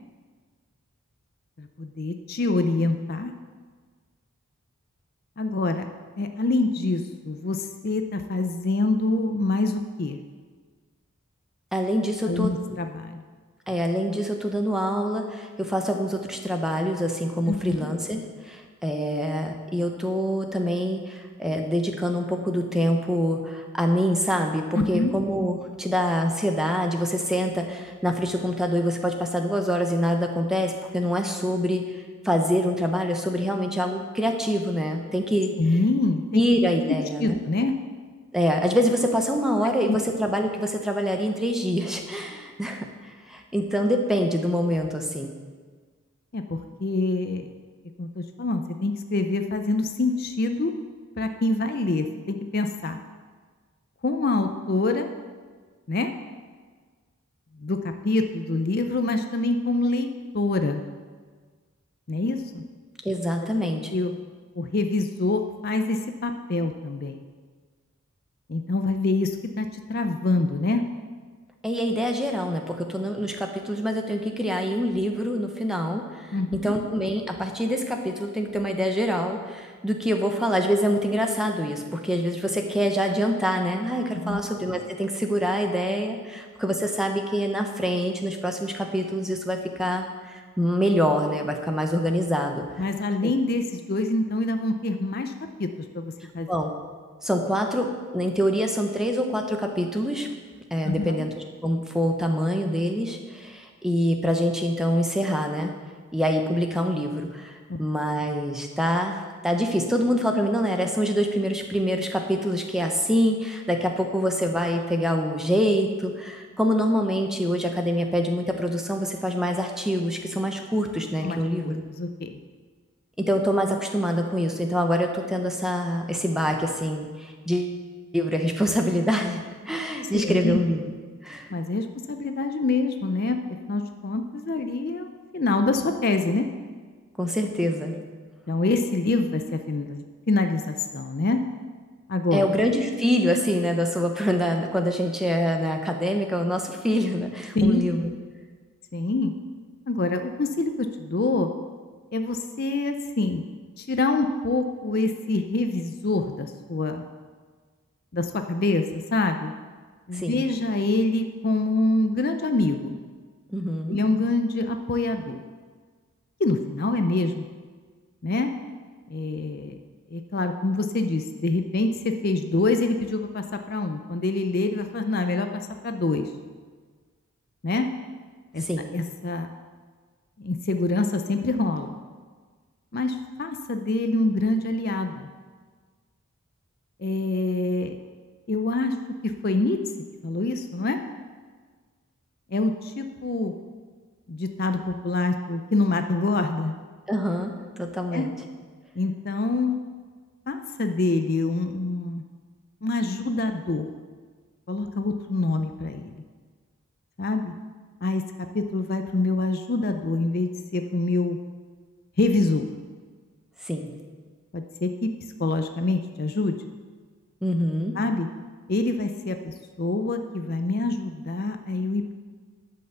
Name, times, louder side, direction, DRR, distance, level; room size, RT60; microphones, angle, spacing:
voice 1, 1.6-3.3 5.4-5.9 6.2-10.2 12.3-13.2 17.5-17.8 24.7-25.1 35.6-36.4 37.2-37.7 39.9-40.0 46.3-47.5 48.0-50.7 51.2-53.0 54.0-55.1 55.9-56.1 57.6-57.8 58.0-60.1 60.3-60.8 62.1-62.6 63.9-64.1 64.6-67.2 68.5-70.8 76.3-76.7 84.1-84.4 92.8-95.3 95.6-96.5 100.8-101.2 107.7-107.8 121.2-122.4 130.1-130.6 131.5-133.4 133.7-136.5 138.5-141.4 142.1-142.5 147.5-147.8 148.9-149.3 149.9-151.5 152.1-153.4 153.8-157.0 158.1-159.5 160.1-163.0 163.9-165.4 166.4-167.5 168.2-168.5 169.1-169.8 170.1-176.3 177.6-177.9 178.5-178.6 178.9-179.5 180.4-181.9 182.9-185.3 187.0-188.0 188.5-188.9 189.2-189.8 190.2-191.0 192.5-193.5 194.3-196.7 198.1-198.3 199.0-199.8 200.5-202.2 202.8-203.9 204.7-206.1 207.2-207.5 208.0-208.2 208.5-211.4 212.2-212.7 214.5-215.1 215.4-216.6 218.0-218.3 218.7-222.1, left 2 dB, 45° left, 7 dB, 0.5 m, -25 dB
voice 2, 11.7-12.5 13.7-35.5 36.3-37.4 38.3-45.3 63.0-63.9 71.6-92.6 93.2-93.3 96.5-96.7 97.2-100.3 100.7-101.3 101.6-105.7 106.1-121.8 123.2-127.8 128.1-130.9 131.2-131.5 137.2-138.0 142.3-148.1 160.1-160.4 163.5-164.0 178.6-178.9 197.1-198.3 213.6-213.9 217.4-218.0, equal, ahead, 3 dB, 0.8 m, -25 dB
11.5 x 5.6 x 6.7 m, 1.5 s
head